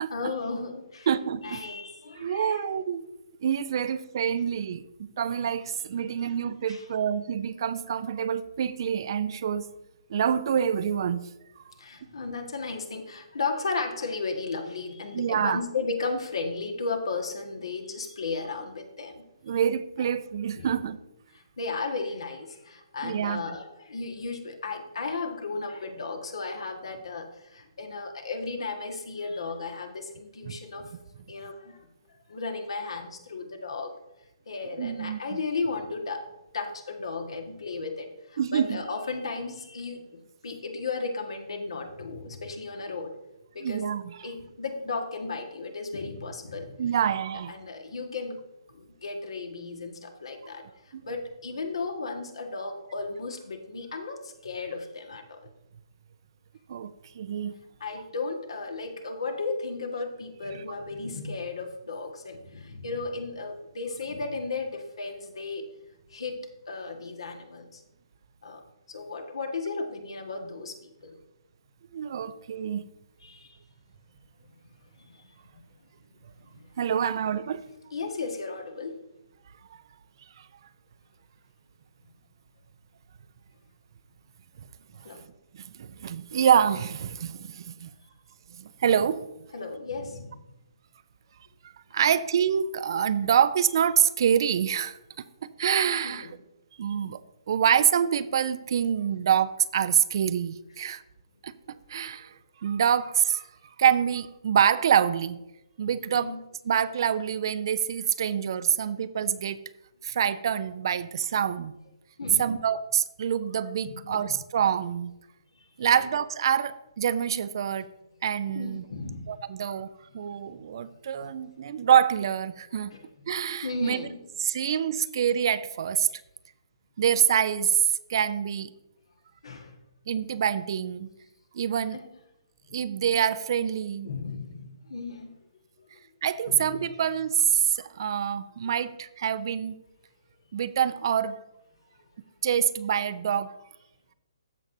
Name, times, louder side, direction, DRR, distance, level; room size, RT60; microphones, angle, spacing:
voice 1, 0.1-1.1 1.4-2.6 6.2-6.3 6.7-6.8 11.8-19.2 20.0-20.1 20.6-20.7 21.6-30.9 31.3-31.8 32.3-33.9 34.5-36.2 36.5-43.2 43.5-43.9 44.2-46.8 47.5-48.4 48.7-50.6 51.0-55.4 57.8-65.7 66.1-66.4 66.7-67.8 68.4-68.6 68.9-71.2 73.2-73.6 74.9-75.2 76.4-76.6 77.9-79.0 85.0-85.2 89.5-90.4 92.0-92.2 96.0-96.4 105.8-106.4 112.2-112.6 113.8-114.4 115.8-116.0 118.5-119.3 122.9-123.0 123.6-124.2 129.4-129.7 131.9-132.1 134.0-135.3 135.8-136.0 136.5-136.9 138.6-138.7, left 4 dB, 70° left, 5 dB, 1.5 m, -35 dB
voice 2, 1.1-1.6 2.2-3.1 3.4-9.7 10.1-11.2 15.1-15.6 19.4-21.0 23.0-23.4 30.5-30.6 34.8-35.2 38.4-38.8 43.6-44.1 46.8-47.5 50.9-51.0 56.7-57.5 71.9-72.8 76.8-77.6 85.5-87.9 88.6-89.2 91.9-95.0 95.6-96.3 96.8-97.2 97.5-101.0 101.4-101.5 101.9-102.3 102.6-103.4 103.8-105.4 105.8-106.3 106.7-109.6 110.0-111.7 112.4-115.1 115.8-117.9 118.2-118.8 119.3-119.9 120.1-122.9 123.3-124.1 124.4-126.1 127.0-127.8 128.1-128.7 130.1-131.1 131.5-132.0 132.7-134.1 136.2-139.8 140.5-141.4 142.4-143.5, right 8 dB, 50° right, 14 dB, 0.5 m, -26 dB
14.0 x 5.9 x 2.7 m, 0.90 s
figure-of-eight pair, 140°, 3 cm